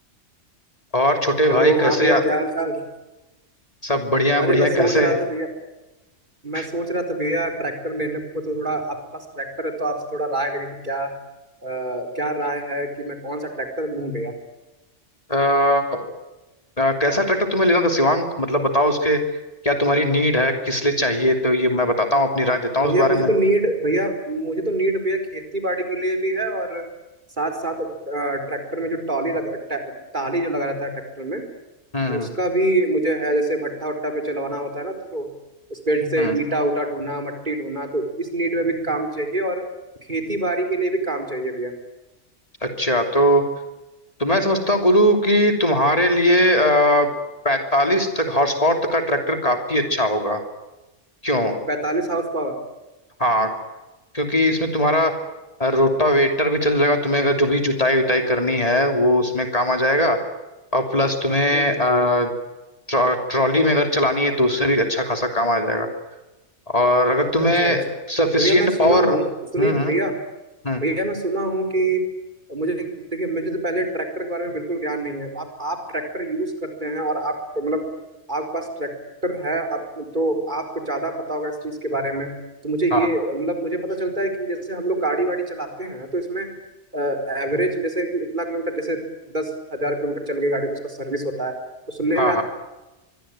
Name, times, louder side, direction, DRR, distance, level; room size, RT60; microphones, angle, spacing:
voice 1, 0.9-2.2 3.8-5.2 6.5-6.7 15.3-16.0 16.8-19.2 19.6-23.3 31.9-32.3 36.2-36.4 42.6-43.4 44.2-47.1 47.4-50.4 51.2-51.7 53.2-53.5 54.1-55.1 55.6-60.2 60.7-62.3 62.9-65.9 66.7-69.2 69.6-69.9 70.6-70.8 82.9-83.1 92.2-92.4, equal, 30° left, 4 dB, 3.1 m, -19 dB
voice 2, 1.5-2.8 4.4-5.5 6.4-11.1 11.6-14.3 22.8-26.8 27.4-31.4 32.1-35.3 35.7-39.6 40.1-41.7 51.7-52.5 61.5-61.8 67.4-67.8 68.4-69.3 69.5-70.2 70.8-72.1 72.5-77.8 78.3-78.9 79.2-82.3 82.6-86.5 86.9-89.0 89.3-91.5 91.9-92.4, right 1 dB, 40° right, 4 dB, 4.6 m, -25 dB
25.5 x 23.0 x 9.0 m, 1.1 s
omnidirectional pair, 1.3 m